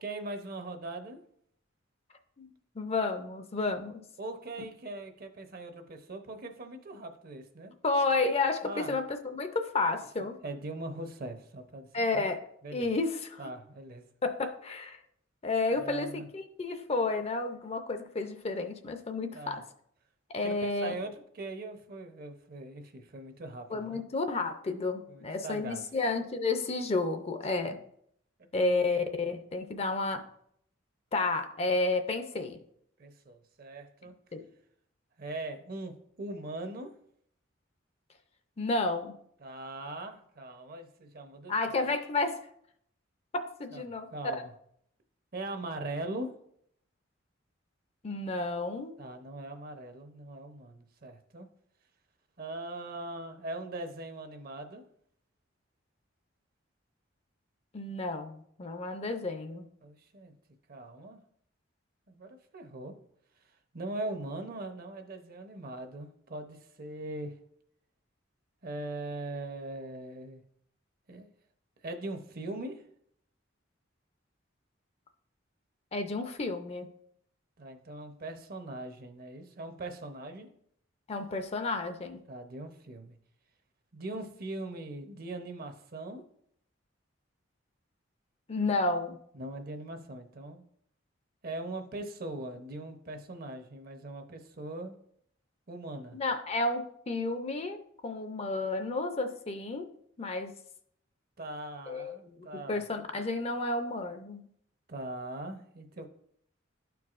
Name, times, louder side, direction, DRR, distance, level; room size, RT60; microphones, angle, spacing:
voice 1, 0.0-1.2 4.2-7.7 8.6-9.0 10.4-12.3 12.6-12.9 13.4-14.0 15.8-16.3 19.3-19.6 20.4-24.0 25.1-25.8 33.0-34.1 35.2-36.9 39.4-41.8 43.7-43.8 44.1-44.5 45.3-46.3 49.0-51.5 52.4-54.8 59.8-60.3 60.7-61.2 62.1-62.9 63.7-67.4 68.6-70.4 71.1-71.3 71.8-72.8 77.6-80.5 82.3-83.2 83.9-86.2 89.3-90.6 91.4-95.0 95.7-96.2 101.4-102.8 104.9-106.1, right 2 dB, 50° right, 7 dB, 0.7 m, -41 dB
voice 2, 2.4-4.0 7.8-10.4 11.9-12.4 12.7-13.4 14.2-15.0 15.4-19.6 20.3-20.9 23.7-27.8 28.5-30.3 31.1-32.6 34.3-34.5 38.6-39.1 41.5-42.4 43.3-44.4 48.0-48.9 57.7-59.7 75.9-76.9 81.1-82.2 88.5-89.2 96.1-99.9 100.2-100.5 101.9-102.3 102.7-104.4, left 3 dB, 30° left, 7 dB, 0.5 m, -31 dB
12.0 x 4.6 x 2.4 m, 0.70 s
head